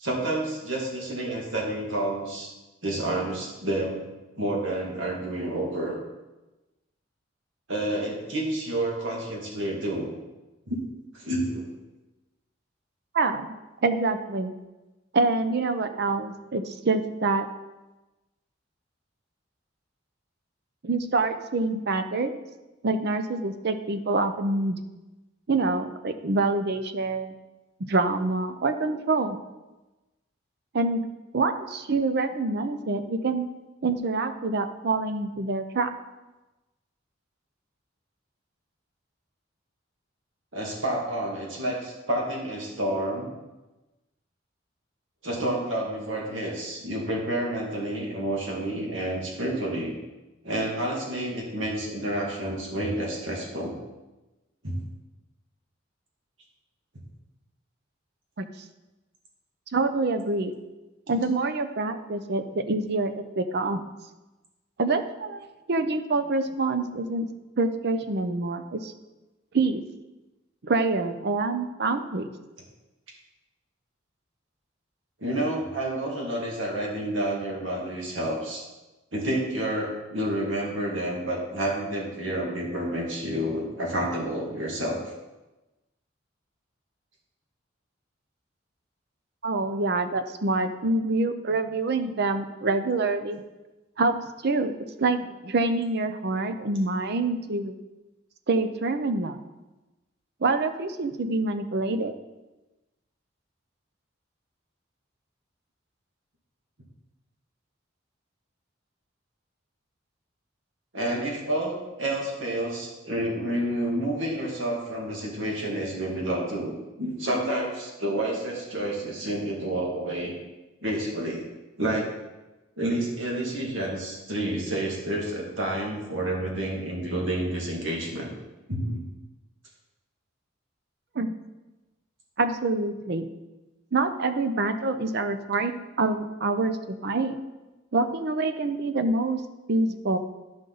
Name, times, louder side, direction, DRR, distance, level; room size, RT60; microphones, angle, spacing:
voice 1, 0.0-2.5 2.8-4.0 4.4-6.0 7.7-10.1 10.7-10.8 11.1-11.7 40.5-43.3 45.2-49.9 50.4-53.8 54.6-54.8 75.2-78.6 79.1-85.0 110.9-116.7 117.0-120.3 120.8-121.4 121.8-122.1 122.8-128.3 128.7-129.1, right 1 dB, 80° right, -2 dB, 2.1 m, -29 dB
voice 2, 13.1-13.5 13.8-14.5 15.1-17.5 20.8-22.3 22.8-24.8 25.5-27.3 27.8-29.4 30.7-31.0 31.3-33.5 33.8-35.9 58.4-58.5 59.7-60.5 61.1-63.8 64.8-67.3 67.6-68.9 69.5-69.8 70.6-72.3 89.4-93.4 94.0-94.2 94.4-94.7 95.0-97.7 98.5-99.4 100.4-102.1 131.1-131.3 132.4-133.3 133.9-135.7 136.0-137.4 137.9-139.4 139.7-140.2, right 3 dB, 55° right, 9 dB, 0.6 m, -26 dB
11.5 x 5.2 x 3.9 m, 1.1 s
head